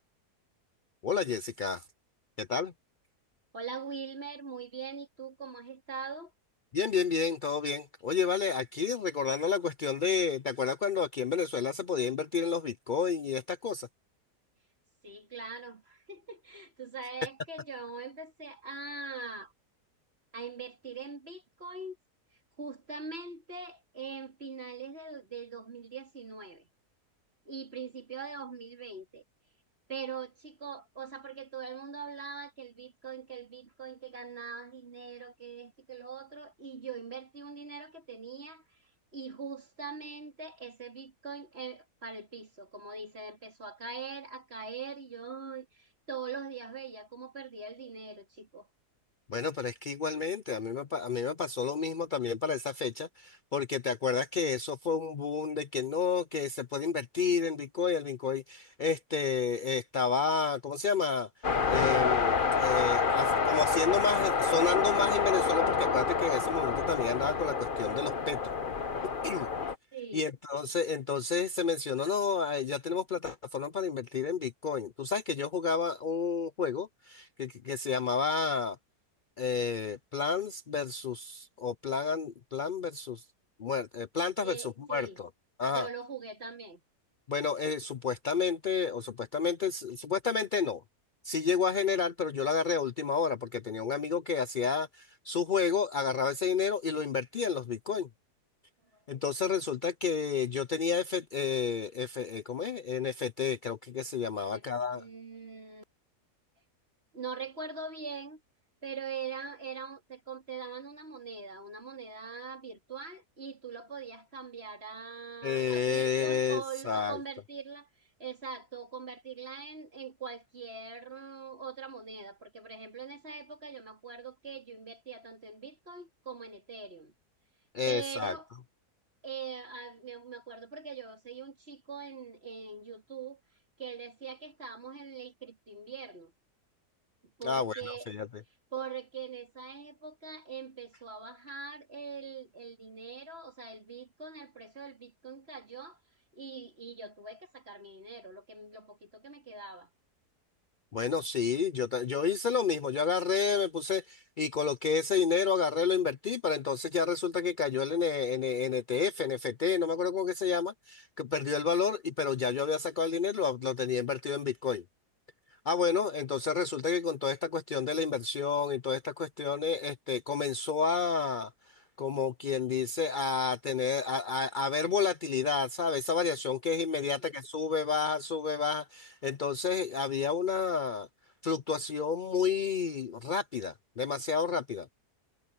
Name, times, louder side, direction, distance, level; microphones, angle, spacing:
voice 1, 1.0-1.8 2.4-2.7 6.7-13.9 49.3-61.3 61.7-68.5 69.2-69.5 70.1-78.8 79.4-83.2 83.6-85.3 85.6-85.9 87.3-90.8 91.2-98.1 99.1-105.0 115.4-117.2 127.7-128.3 137.4-138.3 150.9-164.8 165.7-171.5 171.8-181.1 181.4-184.9, left 6 dB, 75° left, 0.4 m, -30 dB
voice 2, 3.5-6.3 15.0-19.5 20.3-22.0 22.6-26.7 27.5-29.2 29.9-38.8 39.1-48.7 69.9-70.3 84.4-85.2 85.6-86.8 104.4-105.8 107.1-108.4 108.8-127.1 127.9-128.5 129.2-133.4 133.8-136.3 137.4-138.1 138.7-146.0 146.3-149.9 177.0-177.2, right 5 dB, 40° right, 3.6 m, -42 dB
sound 1, 61.4-69.7, left 5 dB, 35° left, 1.1 m, -28 dB
omnidirectional pair, 1.7 m